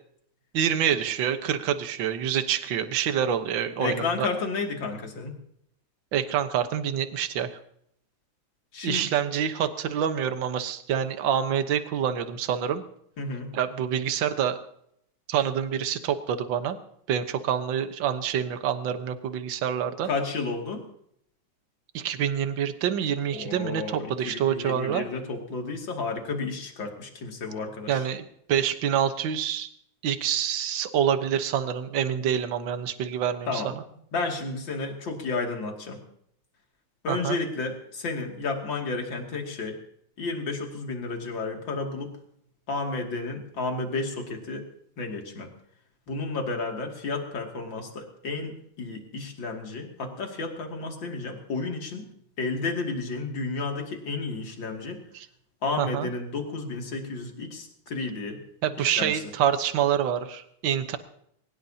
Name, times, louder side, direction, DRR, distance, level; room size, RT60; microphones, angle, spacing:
voice 1, 0.5-4.3 6.1-7.5 8.8-12.8 13.5-14.6 15.3-16.8 17.1-20.1 21.9-25.1 27.9-29.7 30.0-33.8 37.1-37.4 55.1-55.3 55.8-56.1 58.6-61.0, right 9 dB, 60° right, 9 dB, 1.3 m, -27 dB
voice 2, 3.8-5.3 8.7-9.1 13.2-13.5 20.0-20.8 23.3-28.0 33.5-33.7 34.1-36.0 37.0-39.8 40.2-42.1 42.7-44.7 45.0-45.5 46.1-48.5 48.8-52.1 52.4-55.0 55.6-58.4 59.0-59.2, left 3 dB, 40° left, 1 dB, 2.9 m, -32 dB
22.5 x 20.0 x 2.8 m, 0.71 s
omnidirectional pair, 3.4 m